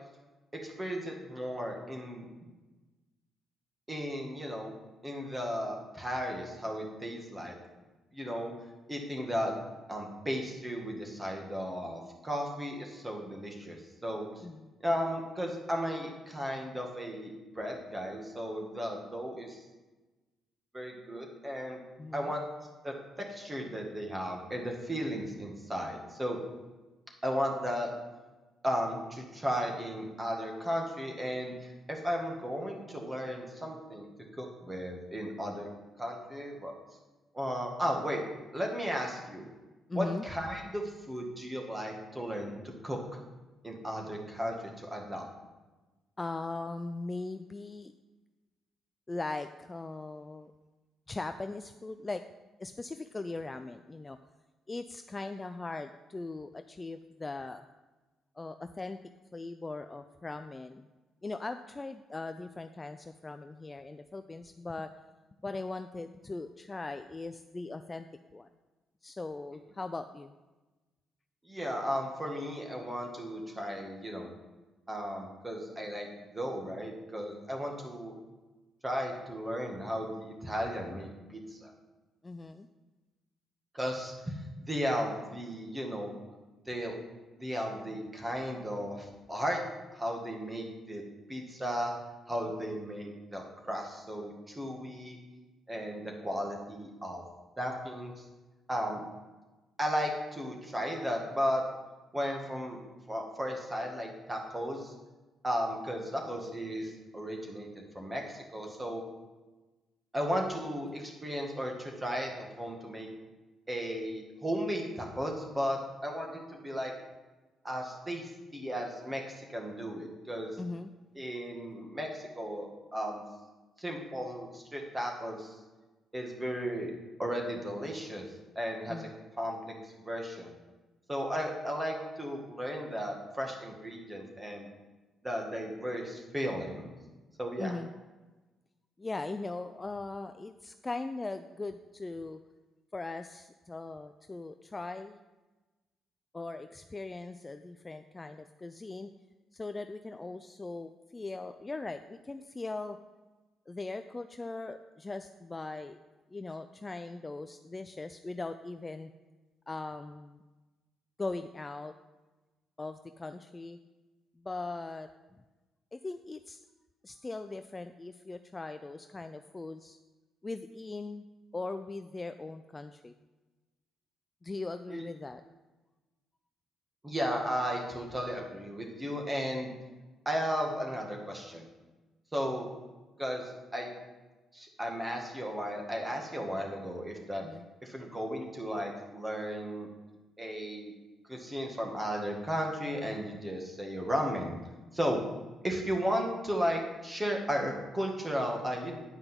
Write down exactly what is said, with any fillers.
experience it more in in you know in the Paris how it tastes like, you know eating that um pastry with the side of coffee is so delicious. So Mhm. um because I'm a kind of a bread guy, so the dough is very good, and I Mhm. want the texture that they have and the feelings inside. So I want that um to try in other country, and if I'm going to learn something to cook with in other country, well, uh oh wait, let me ask you, what Mhm. kind of food do you like to learn to cook in other country to adopt? Um, maybe like uh, Japanese food, like specifically ramen. You know, it's kind of hard to achieve the uh, authentic flavor of ramen. You know, I've tried uh, different kinds of ramen here in the Philippines, but what I wanted to try is the authentic one. So, how about you? Yeah, um for me, I want to try, you know um because I like dough, right? Because I want to try to learn how the Italian make pizza, Mm-hmm. because they have the you know they they have the kind of art how they make the pizza, how they make the crust so chewy, and the quality of toppings. um I like to try that, but when from for, for a side like tacos, um because tacos is originated from Mexico, so I want to experience or to try it at home to make a homemade tacos, but I want it to be like as tasty as Mexican do it. Because Mm-hmm. in Mexico, um, s- simple street tacos is very already delicious and has a Mm-hmm. complex version. So I, I like to learn that fresh ingredients and the diverse fillings. So yeah. Mm-hmm. Yeah, you know, uh, it's kind of good to for us to, to try or experience a different kind of cuisine so that we can also feel, you're right, we can feel their culture just by, you know, trying those dishes without even um, going out of the country. But I think it's still different if you try those kind of foods within or with their own country. Do you agree with that? Yeah, I totally agree with you. And I have another question. So, because I I'm asked you a while I asked you a while ago if that Mm-hmm. if you're going to like learn a cuisine from other country, and you just say ramen. So, if you want to like share our cultural uh, you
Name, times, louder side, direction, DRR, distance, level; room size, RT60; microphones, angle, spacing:
voice 1, 0.6-2.3 3.9-4.7 5.0-7.6 8.1-8.5 8.9-9.5 9.9-14.3 14.8-19.6 20.7-21.8 22.1-22.5 22.8-26.4 27.2-27.9 28.6-31.5 31.9-34.1 34.4-35.7 36.0-36.7 37.3-38.2 38.5-39.5 40.0-42.5 42.8-43.0 43.6-45.2 71.4-74.3 74.9-76.1 76.3-78.1 78.8-81.7 83.7-86.1 86.7-86.9 87.3-89.6 89.9-91.0 91.3-91.9 92.3-95.2 95.7-97.2 97.6-98.2 98.7-99.0 99.8-101.6 102.1-102.8 103.1-104.9 105.4-109.0 110.1-113.1 113.7-116.9 117.6-120.6 121.2-123.2 123.8-125.5 126.1-126.9 127.2-128.3 128.6-129.1 129.4-130.6 131.1-134.7 135.2-136.9 137.4-137.8 174.9-175.0 177.0-179.7 180.3-181.7 182.3-182.7 183.2-183.9 184.5-187.4 187.8-189.9 190.4-190.9 191.3-194.5 194.9-195.2 195.6-199.0, equal, 15° right, 1 dB, 1.8 m, -35 dB
voice 2, 14.4-14.7 22.0-22.3 39.9-40.2 46.2-47.9 49.1-50.5 51.1-52.2 52.6-54.2 54.7-57.7 58.4-59.0 59.3-60.9 61.2-64.9 65.4-68.1 68.3-68.5 69.0-70.3 82.2-82.7 120.6-120.9 128.9-129.1 137.6-137.9 139.0-142.4 142.9-145.2 146.3-149.1 149.5-153.0 153.7-156.0 156.3-159.1 159.7-160.4 161.2-161.9 162.8-163.8 164.4-165.1 165.9-166.6 167.0-170.0 170.4-171.2 171.5-173.1 174.4-175.4 187.4-187.7, left 3 dB, 20° left, 8 dB, 0.3 m, -40 dB
9.9 x 5.1 x 6.0 m, 1.2 s
cardioid pair, 105°, 0 cm